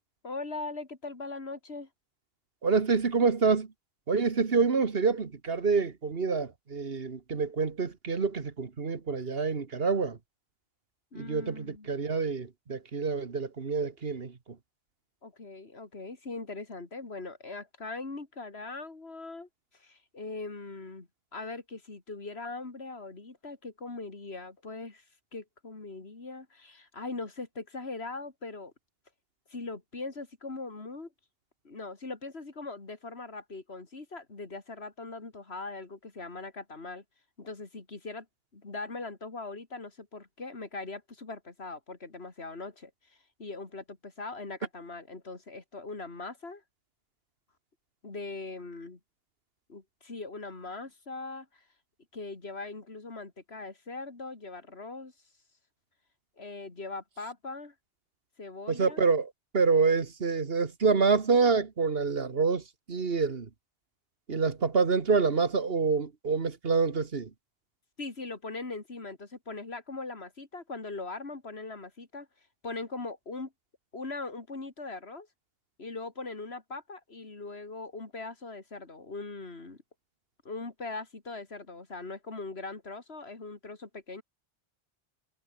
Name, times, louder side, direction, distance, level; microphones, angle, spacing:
voice 1, 0.2-1.9 11.1-11.9 15.2-25.0 25.3-28.7 29.5-31.1 31.6-37.0 37.4-38.3 38.5-46.6 48.0-49.0 49.7-51.6 52.1-55.1 56.4-57.7 58.4-59.0 68.0-72.3 72.6-73.5 73.9-75.3 75.8-79.8 80.4-84.2, left 3 dB, 80° left, 3.2 m, -40 dB
voice 2, 2.6-3.7 4.1-10.2 11.1-14.3 58.7-59.3 59.5-62.6 62.9-63.5 64.3-67.3, right 4 dB, 65° right, 1.8 m, -27 dB
omnidirectional pair, 1.1 m